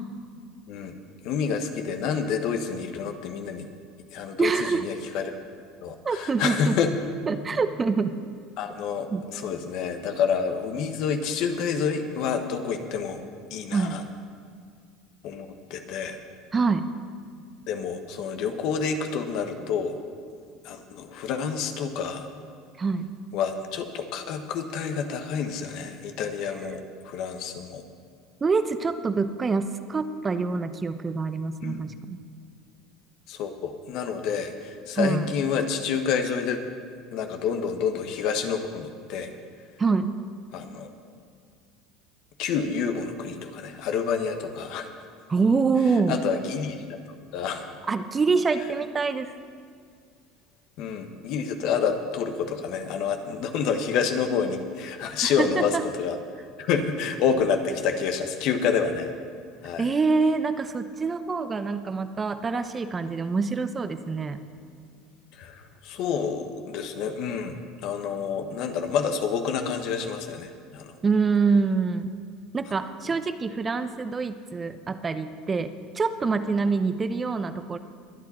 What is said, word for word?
うん、海が好きでなんでドイツにいるのってみんなにあのドイツ人には聞かれるけどあのそうですね、だから海沿い地中海沿いはどこ行ってもいいはい。なと思ってて、はい。でもその旅行で行くとなるとあのフランスとかはい。はちょっと価格帯が高いんですよね。イタリアもフランスも。ドイツちょっと物価安かったような記憶がありますね、確かに。そう。なので、最は近は地中海沿いで、なんかどんどんどんどん東の方に行って、い。はい。あの、旧ユーゴの国とかね、アルバニアとか、おあとはお。ギリシャとか、あ、ギリシャ行ってみたいです。うん、ギリシャとあだトルコとかね、あの、あどんどん東の方に足を伸ばすことが多くなってきた気がします。休暇ではね。はい。えー、なんかそっちの方がなんかまた新しい感じで面白そうですね。そうですね。うん。あの、なんだろう、まだ素朴な感じがしますよね。あの、うーん。なんか正直フランス、ドイツあたりってちょっと街並み似てるようなところ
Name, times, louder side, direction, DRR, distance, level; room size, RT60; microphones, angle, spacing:
voice 1, 1.2-3.6 4.1-5.3 5.8-6.9 8.6-13.2 13.5-14.0 15.2-16.2 17.7-20.0 20.6-22.3 23.3-27.8 31.6-31.8 33.3-36.6 37.1-39.3 40.5-40.9 42.4-44.9 46.1-46.8 47.3-47.7 50.8-56.2 56.6-59.1 59.6-59.9 65.3-71.0, left 6 dB, 65° left, 6 dB, 1.3 m, -28 dB
voice 2, 4.4-4.8 6.0-6.8 7.3-8.2 9.1-9.2 13.7-14.0 16.5-16.9 22.8-23.1 28.4-32.2 35.0-35.3 39.8-40.2 45.3-46.2 47.9-49.3 55.2-55.8 59.8-64.4 71.0-72.1 72.5-77.8, right 4 dB, 25° right, 10 dB, 0.7 m, -25 dB
22.5 x 8.4 x 4.3 m, 2.1 s
supercardioid pair, 90°, 0 cm